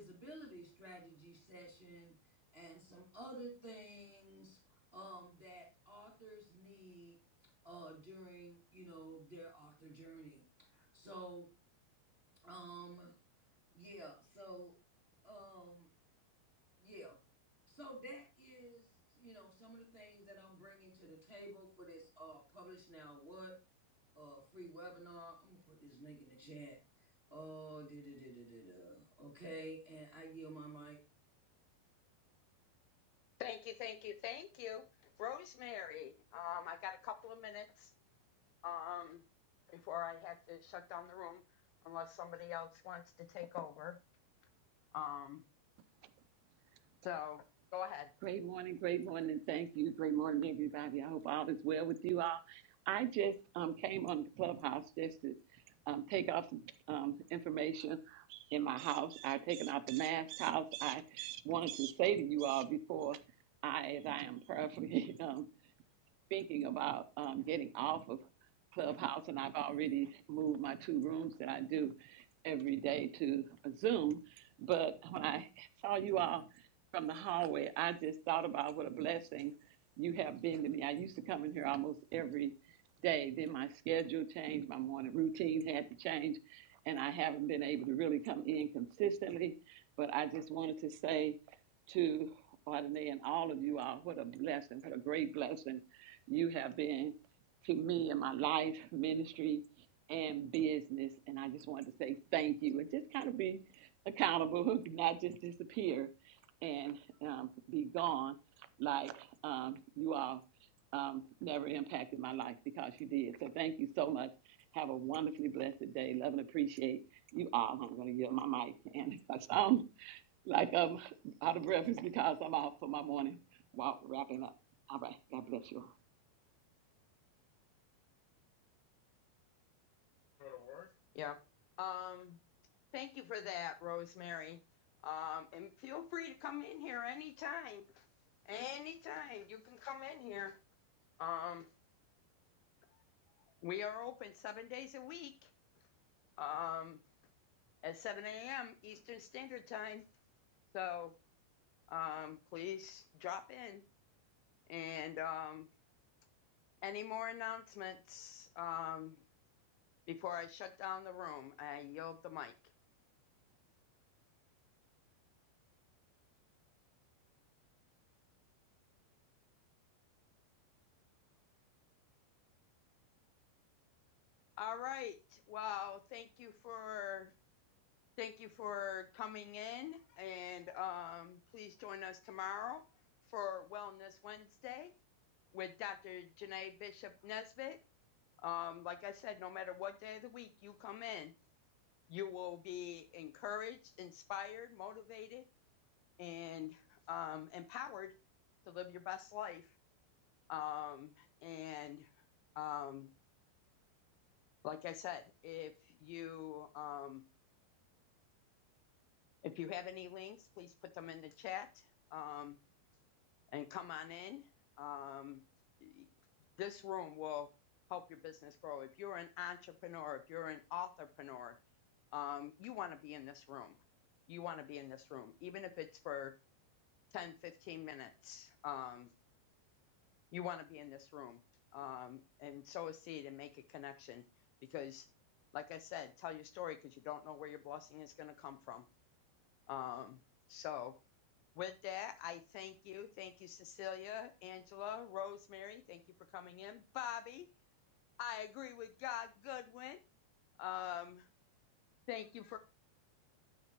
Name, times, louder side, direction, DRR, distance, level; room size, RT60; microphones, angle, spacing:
voice 1, 0.0-4.6 4.9-7.2 7.6-11.5 12.4-13.1 13.7-14.7 15.2-15.9 16.8-17.2 17.7-23.5 24.1-31.0, right 1 dB, 40° right, -1 dB, 0.8 m, -53 dB
voice 2, 33.4-34.9 35.2-37.9 38.6-39.2 39.7-41.4 41.9-44.0 44.9-45.4 47.0-47.4 47.7-48.1 130.4-130.9 131.2-131.4 131.8-132.4 132.9-134.6 135.0-138.1 138.5-140.6 141.2-141.7 143.6-145.5 146.4-147.0 147.8-150.1 150.7-151.1 151.9-153.8 154.7-155.7 156.8-159.2 160.1-162.5 174.6-177.3 178.2-182.8 183.3-184.9 185.5-187.8 188.4-191.3 192.1-195.4 196.2-198.1 198.7-199.7 200.5-202.1 202.6-203.1 204.6-207.2 209.4-211.7 212.1-212.6 213.5-214.5 214.8-215.4 215.8-216.1 216.6-217.5 217.9-221.5 222.1-223.8 224.3-226.3 227.1-229.1 230.3-231.4 231.7-234.2 234.7-235.1 235.5-238.8 239.7-240.2 240.5-240.9 241.6-246.0 246.3-247.5 248.2-250.0 250.6-251.3 252.1-252.6, left 12 dB, 80° left, 11 dB, 2.8 m, -44 dB
voice 3, 48.2-55.4 55.9-56.6 56.9-63.2 63.6-65.5 66.3-68.2 68.7-76.4 76.9-79.5 80.0-82.5 83.0-91.4 91.9-92.3 92.7-97.1 97.6-99.6 100.1-103.9 104.2-106.4 106.6-108.4 108.8-110.4 110.9-114.3 114.7-117.0 117.3-123.4 123.7-124.5 124.9-125.9, right 11 dB, 85° right, 13 dB, 3.2 m, -37 dB
9.8 x 9.6 x 2.9 m, 0.28 s
omnidirectional pair, 5.4 m